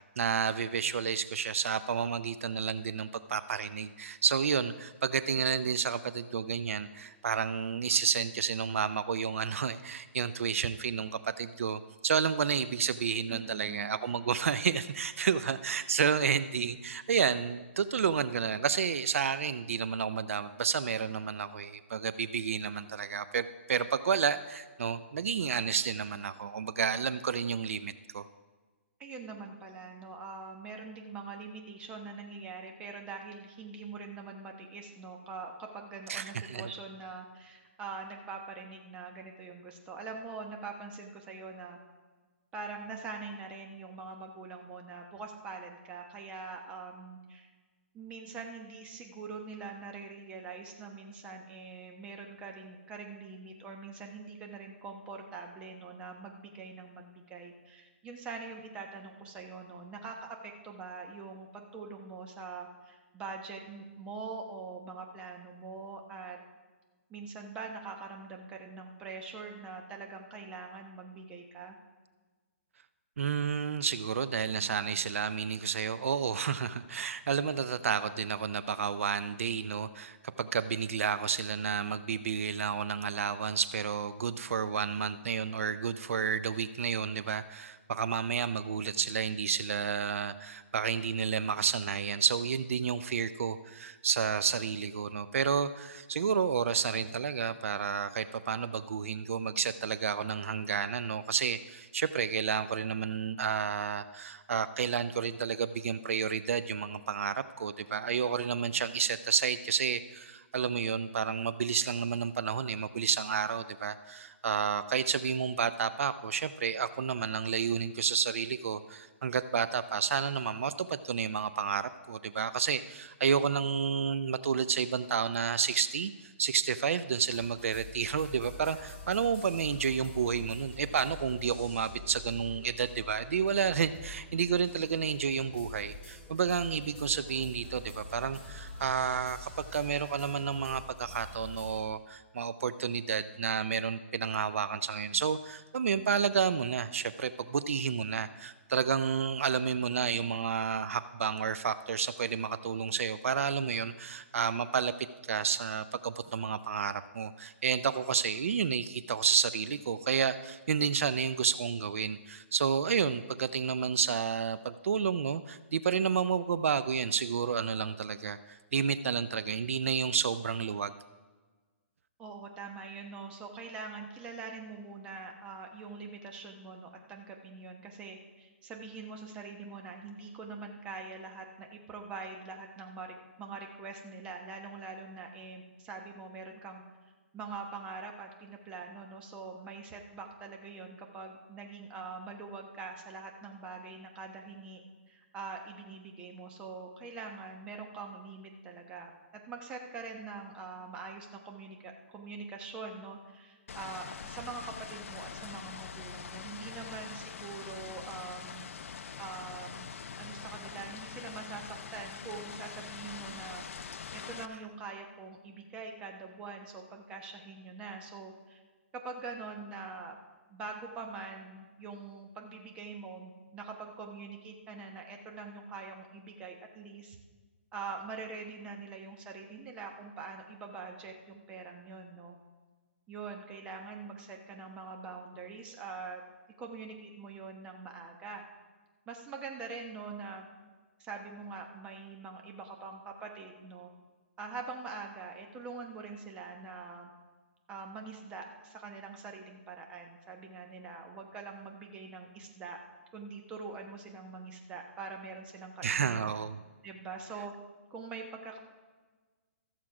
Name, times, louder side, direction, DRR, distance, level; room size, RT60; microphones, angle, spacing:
voice 1, 0.2-28.3 36.1-36.6 73.2-154.9 155.3-170.9 255.8-256.6, right 7 dB, 80° right, 14 dB, 0.4 m, -30 dB
voice 2, 13.3-13.9 29.0-41.8 42.5-47.5 47.9-66.4 67.1-71.8 172.2-186.8 187.3-194.8 195.1-209.9 210.2-213.6 214.1-218.6 218.9-220.1 220.5-227.2 227.7-232.4 233.1-236.2 236.6-238.4 239.1-240.5 241.0-243.9 244.4-247.1 247.7-252.8 253.1-256.3 256.8-257.5 257.9-258.6, right 4 dB, 15° right, 2 dB, 1.0 m, -44 dB
sound 1, 127.3-141.8, left 2 dB, 15° left, 2.3 m, -46 dB
Rain on stoneplates, 203.7-214.5, left 6 dB, 80° left, 0.5 m, -44 dB
14.0 x 7.4 x 4.7 m, 1.3 s
hypercardioid pair, 160°, 7 cm